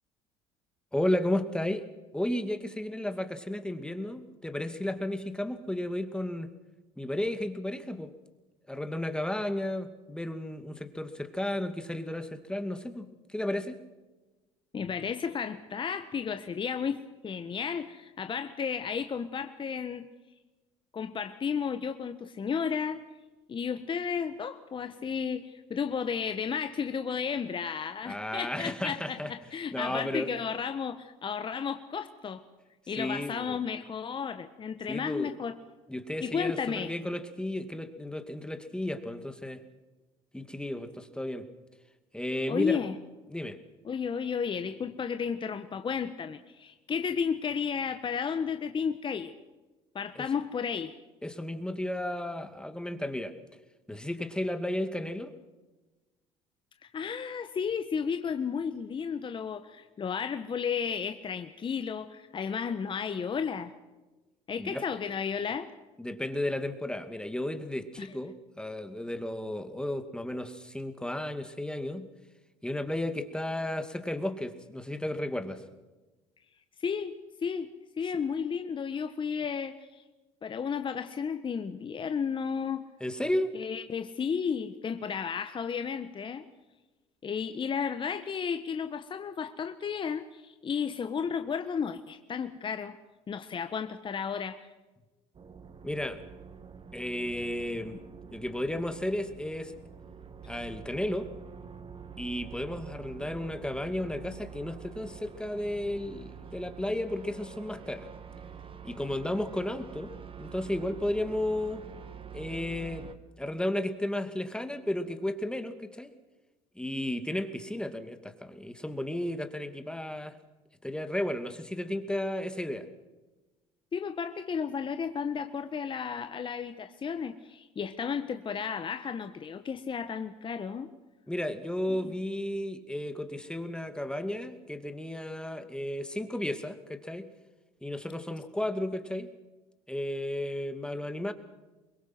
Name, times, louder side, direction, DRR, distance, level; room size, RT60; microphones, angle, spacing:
voice 1, 0.9-1.8 2.1-6.5 7.0-8.1 8.7-13.8 28.1-29.3 29.7-30.3 33.0-33.6 34.9-35.3 35.9-39.6 40.3-41.5 42.1-42.8 43.3-43.6 50.2-50.3 51.2-53.3 53.9-55.3 64.6-64.8 66.0-72.1 72.6-75.6 83.0-83.5 95.8-96.2 96.9-98.0 98.3-99.7 100.5-101.3 102.2-108.1 108.8-110.1 110.4-111.8 112.3-113.1 113.4-116.1 116.8-120.4 120.8-122.9 131.3-137.3 137.8-139.3 139.9-141.3, left 1 dB, 5° left, 9 dB, 2.3 m, -33 dB
voice 2, 14.7-20.1 20.9-23.0 23.5-32.4 32.9-35.5 36.2-36.9 42.5-42.9 43.8-49.3 49.9-50.9 56.8-63.7 64.5-65.7 68.0-68.1 76.8-80.0 80.4-82.8 83.5-86.4 87.2-92.9 93.3-94.7 123.9-130.9 132.0-132.1, left 6 dB, 35° left, 9 dB, 1.4 m, -33 dB
sound 1, 95.3-113.1, right 7 dB, 35° right, 2.1 m, -46 dB
24.5 x 21.5 x 6.1 m, 1.1 s
hypercardioid pair, 75°, 15 cm